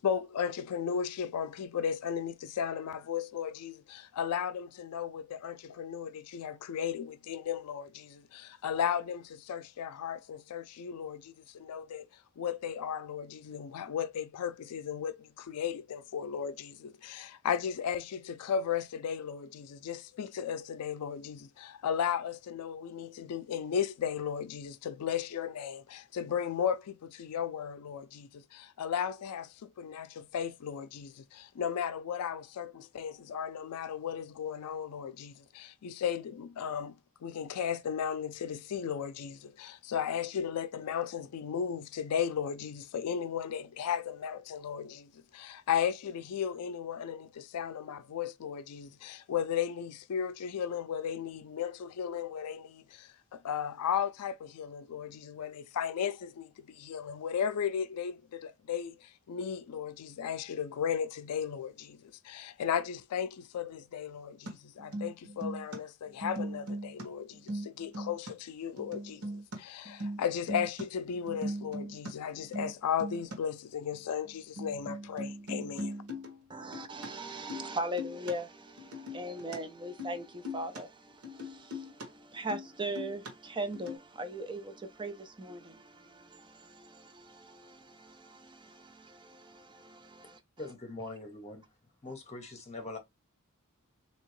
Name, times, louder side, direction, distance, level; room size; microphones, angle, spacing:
voice 1, 0.0-12.0 12.4-37.0 37.2-69.2 69.6-76.0, left 8 dB, 90° left, 0.4 m, -35 dB
sound 1, 64.5-64.6 64.8-65.8 66.1-67.0 67.3-68.3 68.8-69.6 69.8-70.8 71.1-72.1 72.4-72.7 73.0-73.3 73.9-74.0 74.2-74.3 74.6-77.1 77.4-77.7 78.0-78.3 78.8-79.6 79.8-80.2 80.4-80.8 81.2-82.1 82.3-82.7 82.9-83.3 83.7-84.0, equal, 75° right, 1.3 m, -39 dB
voice 2, 76.5-90.4, right 1 dB, 20° right, 0.5 m, -40 dB
voice 3, 90.6-91.7 92.0-93.0, left 2 dB, 30° left, 1.1 m, -42 dB
3.6 x 2.8 x 3.1 m
head